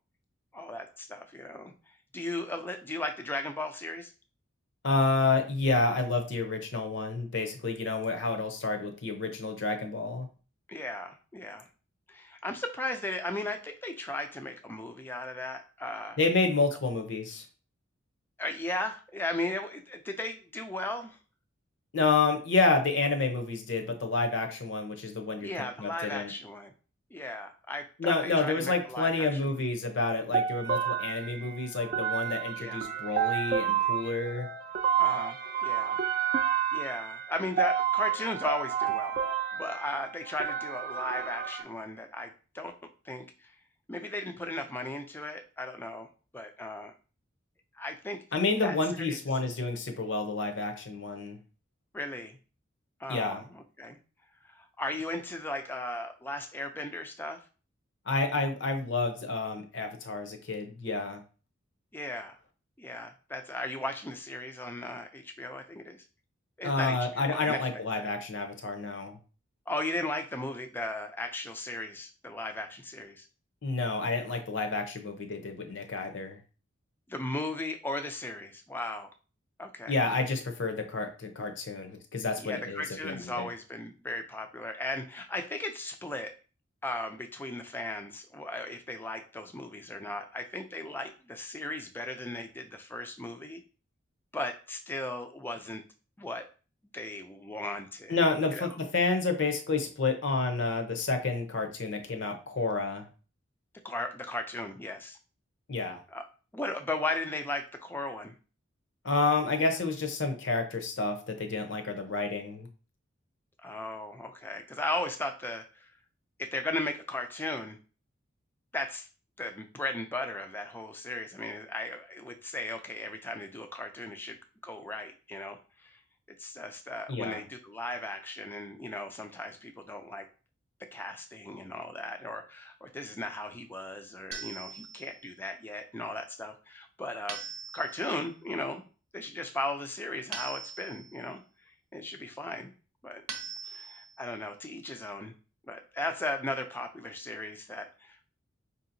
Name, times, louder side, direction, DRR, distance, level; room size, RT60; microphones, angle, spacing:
voice 1, 0.5-1.7 2.1-4.1 10.7-11.7 12.1-16.2 18.4-21.2 25.4-26.7 27.1-29.4 32.6-32.8 35.0-36.0 36.7-39.2 39.5-42.7 43.0-43.5 43.9-46.1 46.3-46.9 47.7-48.2 48.6-49.2 51.9-52.4 53.0-54.0 54.5-57.4 61.9-62.4 62.8-66.0 66.6-67.7 68.0-68.1 69.7-73.3 77.1-79.1 79.6-80.0 82.4-86.3 86.8-93.6 94.3-95.8 96.2-96.5 96.9-98.2 98.5-98.7 103.8-105.2 106.1-106.3 106.5-108.3 113.6-115.9 116.4-117.8 118.7-119.1 119.4-124.4 124.6-126.0 126.4-130.3 130.8-137.4 137.7-138.8 139.1-141.4 141.9-142.7 143.0-143.2 143.6-145.3 145.7-148.3, left 2 dB, 10° left, 6 dB, 0.4 m, -36 dB
voice 2, 4.8-10.3 16.2-17.5 21.9-25.5 25.8-26.3 28.0-34.5 48.3-51.4 53.1-53.4 58.1-61.2 66.6-69.2 73.6-76.4 79.9-83.5 98.1-103.1 105.7-106.0 109.0-112.7 127.1-127.4, left 3 dB, 65° left, 5 dB, 0.7 m, -29 dB
sound 1, 30.3-41.6, right 8 dB, 45° right, 0.5 m, -30 dB
sound 2, 134.3-135.2 137.3-138.2 140.3-141.2 143.3-144.2, right 6 dB, 85° right, 0.7 m, -41 dB
4.9 x 2.8 x 2.6 m, 0.36 s
head